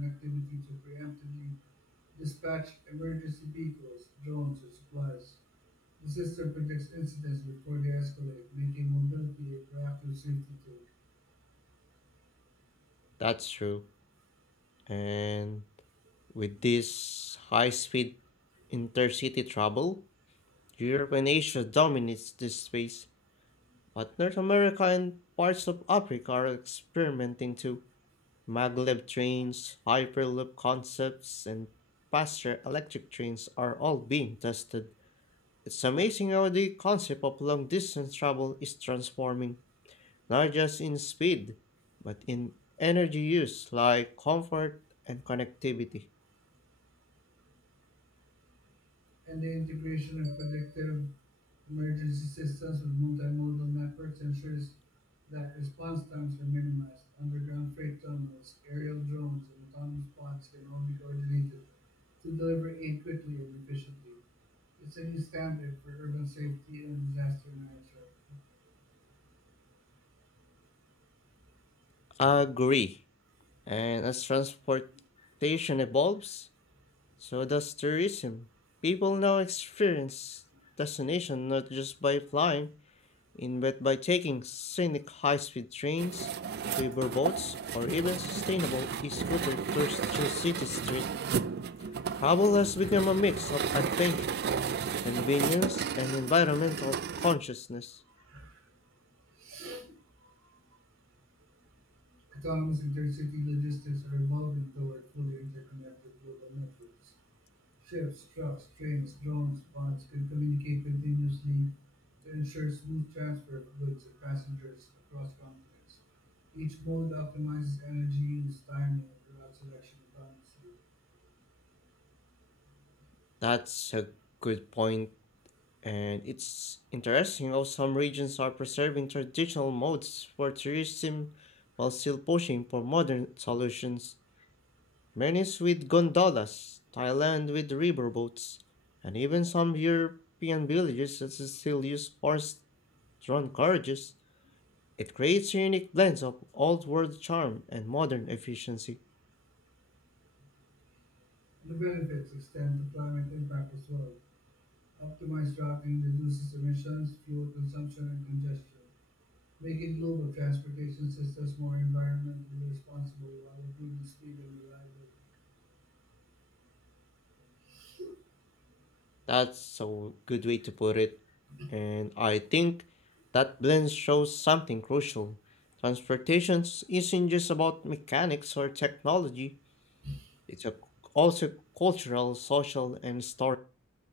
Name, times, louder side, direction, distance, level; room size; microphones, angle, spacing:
voice 1, 0.0-1.5 2.1-5.3 6.0-10.8 49.3-51.1 51.7-54.7 55.3-61.6 62.2-64.1 64.8-68.1 93.7-93.9 98.3-98.5 99.4-99.9 102.3-106.9 107.9-111.8 112.2-114.0 114.2-114.7 115.1-115.5 116.5-119.8 120.1-120.4 151.6-154.1 155.0-158.6 159.6-165.1 167.7-168.1 171.6-171.7 180.0-180.3, left 1 dB, 85° right, 2.9 m, -36 dB
voice 2, 13.2-13.8 14.9-15.6 16.3-18.1 18.7-20.0 20.8-23.0 24.0-27.8 28.5-31.7 32.1-34.9 35.7-39.6 40.3-41.5 42.0-42.5 42.8-44.7 45.1-45.9 72.2-73.0 73.7-74.8 75.4-76.5 77.2-78.4 78.8-80.4 80.8-82.7 83.4-86.3 86.8-91.0 92.2-94.2 95.0-98.0 123.4-124.1 124.4-125.1 125.8-131.3 131.8-134.1 135.2-138.6 139.0-140.1 140.4-142.5 143.2-144.1 145.2-149.0 169.3-171.1 171.7-172.8 173.3-175.3 175.8-179.5 180.6-180.7 181.1-181.5 181.8-183.6, left 4 dB, 35° left, 0.5 m, -29 dB
sound 1, 86.0-97.4, right 6 dB, 55° right, 0.4 m, -34 dB
13.0 x 5.0 x 5.0 m
head